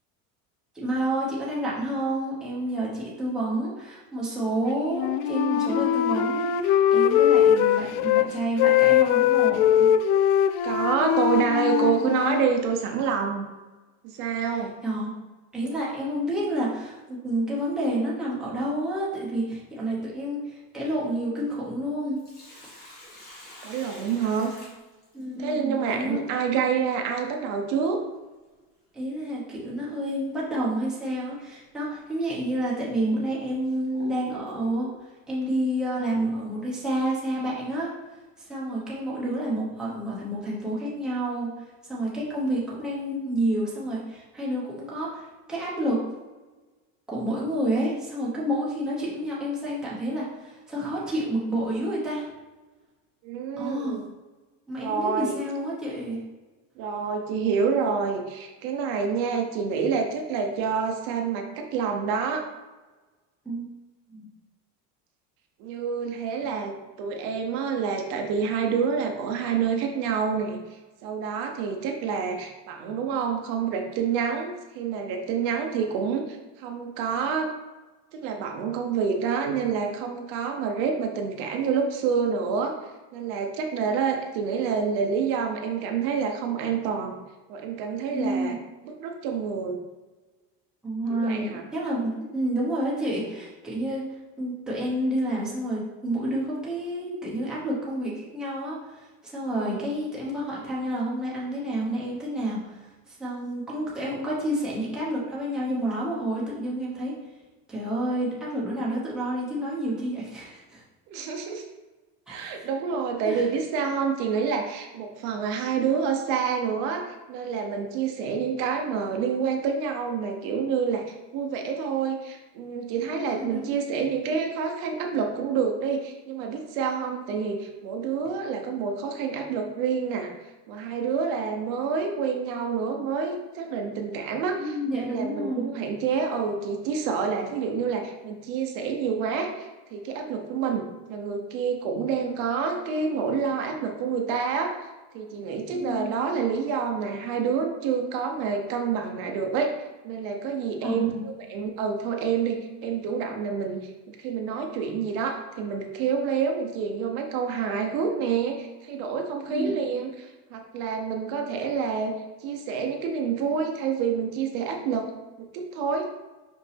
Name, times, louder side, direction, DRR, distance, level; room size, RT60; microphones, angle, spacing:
voice 1, 0.7-9.9 14.8-15.2 15.5-22.2 25.1-26.2 28.9-34.9 35.3-37.9 38.4-41.5 41.9-46.0 47.1-52.3 53.6-54.0 54.7-56.2 63.4-63.7 64.1-64.3 88.1-88.6 90.8-94.0 94.4-107.1 107.7-110.8 112.3-112.4 113.2-113.5 123.1-123.7 134.6-135.7 145.7-146.1 150.8-151.3 159.5-160.0, right 1 dB, ahead, -7 dB, 1.1 m, -29 dB
Wind instrument woodwind instrument, 4.9-8.3 8.6-12.5, left 10 dB, 80° left, 0.5 m, -21 dB
voice 2, 10.6-13.5 14.0-14.7 23.6-24.5 25.4-28.0 38.7-38.8 53.2-54.1 54.8-55.4 56.8-62.4 65.6-77.5 78.1-82.8 83.1-87.2 87.5-88.6 88.8-89.8 91.1-91.6 99.5-99.9 111.1-111.6 112.3-130.3 130.7-149.7 150.0-165.1 165.4-166.1, right 6 dB, 60° right, 3 dB, 0.9 m, -28 dB
Sink (filling or washing), 21.9-25.6 28.0-28.1 29.9-30.1 30.6-30.7 31.5-31.7 32.4-32.5 33.1-35.0, left 1 dB, 25° left, 1.8 m, -47 dB
5.5 x 5.3 x 3.4 m, 1.2 s
cardioid pair, 175°, 38 cm